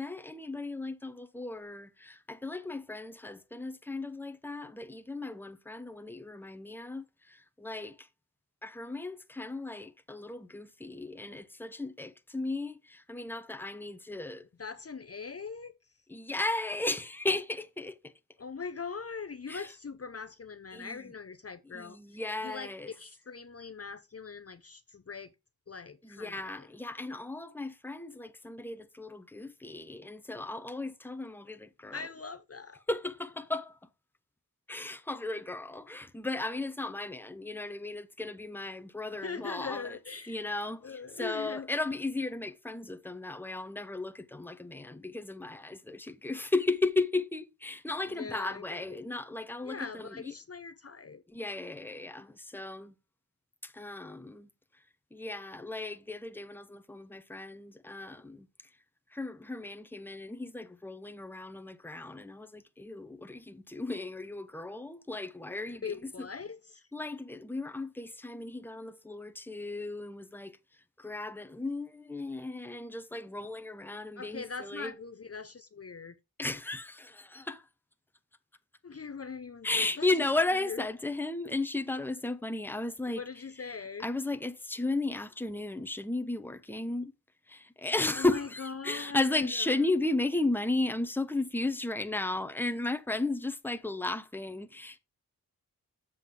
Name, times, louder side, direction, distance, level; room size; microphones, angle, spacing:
voice 1, 0.0-8.1 8.6-14.5 16.1-18.1 19.5-19.7 20.7-21.0 21.7-22.9 26.0-32.0 32.9-33.8 34.7-39.8 40.3-50.3 51.3-52.9 53.6-54.5 55.1-58.5 59.1-65.9 66.9-70.6 71.0-74.9 76.4-77.6 79.6-83.2 84.0-87.1 87.5-95.0, left 2 dB, 5° left, 0.9 m, -35 dB
voice 2, 14.6-15.9 18.4-25.3 25.7-26.7 31.9-32.8 39.2-40.4 40.8-41.7 48.1-49.1 49.6-51.2 65.7-66.9 74.2-76.2 78.8-80.2 80.5-80.9 83.1-84.1 88.1-89.8, left 5 dB, 40° left, 0.7 m, -42 dB
7.6 x 7.5 x 3.7 m
wide cardioid pair, 80°, 37 cm